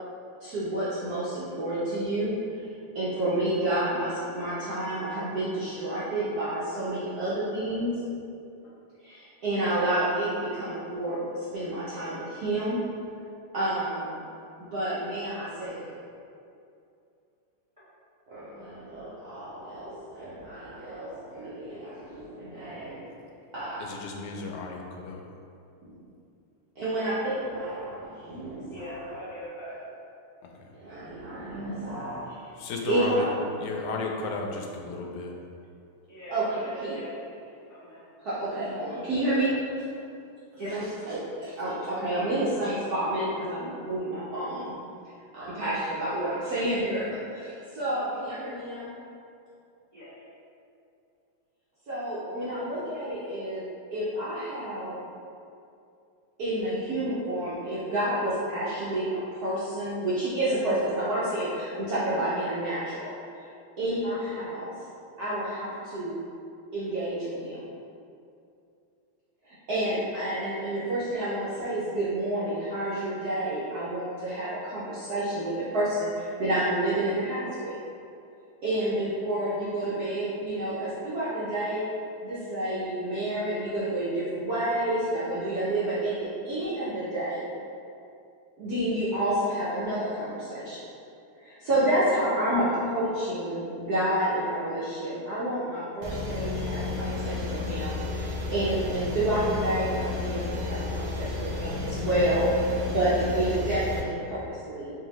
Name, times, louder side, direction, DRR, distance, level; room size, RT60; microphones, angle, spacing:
voice 1, 0.4-2.7 2.9-8.0 9.0-12.8 13.5-14.2 14.6-16.0 18.3-23.3 23.5-23.8 25.8-26.0 26.8-29.2 30.8-32.5 32.9-33.4 36.3-37.0 38.2-39.8 40.6-44.7 45.3-48.9 51.9-53.6 53.9-55.0 56.4-63.5 63.8-64.7 65.2-66.2 66.7-67.6 69.4-77.7 78.6-81.8 82.2-86.1 86.4-87.5 88.6-90.8 91.4-102.5 102.9-104.9, right 1 dB, 70° right, -10 dB, 0.9 m, -29 dB
voice 2, 23.8-25.3 30.4-30.8 32.5-33.3 33.6-35.4, left 3 dB, 90° left, 1 dB, 1.5 m, -34 dB
voice 3, 28.7-29.8 36.1-37.1 37.7-38.0 40.6-40.8 49.9-50.2, equal, 35° right, -14 dB, 0.5 m, -41 dB
sound 1, 96.0-104.0, left 3 dB, 90° right, 1.6 m, -32 dB
4.7 x 2.7 x 3.0 m, 2.5 s
omnidirectional pair, 2.4 m